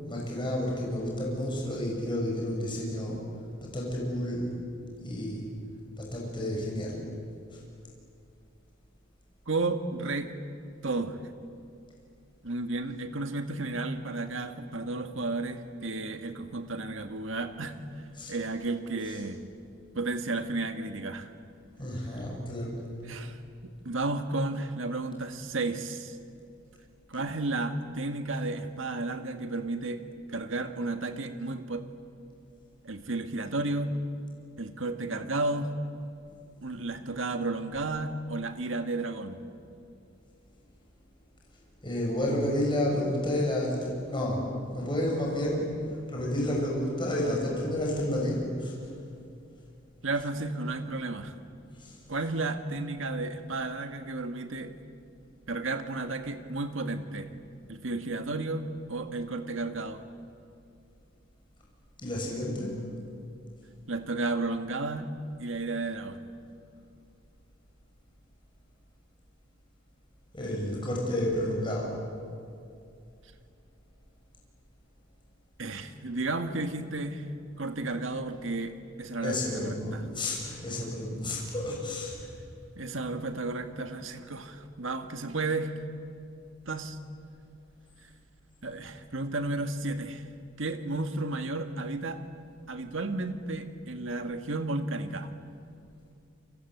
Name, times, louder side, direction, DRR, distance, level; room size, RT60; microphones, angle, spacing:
voice 1, 0.1-3.2 3.7-4.5 5.0-5.5 6.0-7.0 18.1-18.4 19.0-19.1 21.8-22.8 37.7-37.8 41.8-44.4 44.7-45.7 46.1-48.7 50.2-50.3 51.8-51.9 62.0-62.7 70.3-71.9 79.2-82.3, left 1 dB, 25° left, -2 dB, 7.4 m, -30 dB
voice 2, 9.5-10.3 10.8-11.2 12.4-17.8 18.3-19.5 20.0-21.3 23.0-26.2 27.1-31.8 32.8-34.0 34.6-35.7 36.6-39.4 50.0-51.3 52.1-54.7 55.5-57.3 57.7-60.0 63.9-65.1 65.4-66.2 75.6-77.3 77.6-80.1 82.8-85.7 86.6-87.0 88.6-90.3 90.6-92.2 92.7-95.3, right 2 dB, 70° right, 7 dB, 1.9 m, -33 dB
29.5 x 24.5 x 8.2 m, 2.5 s
head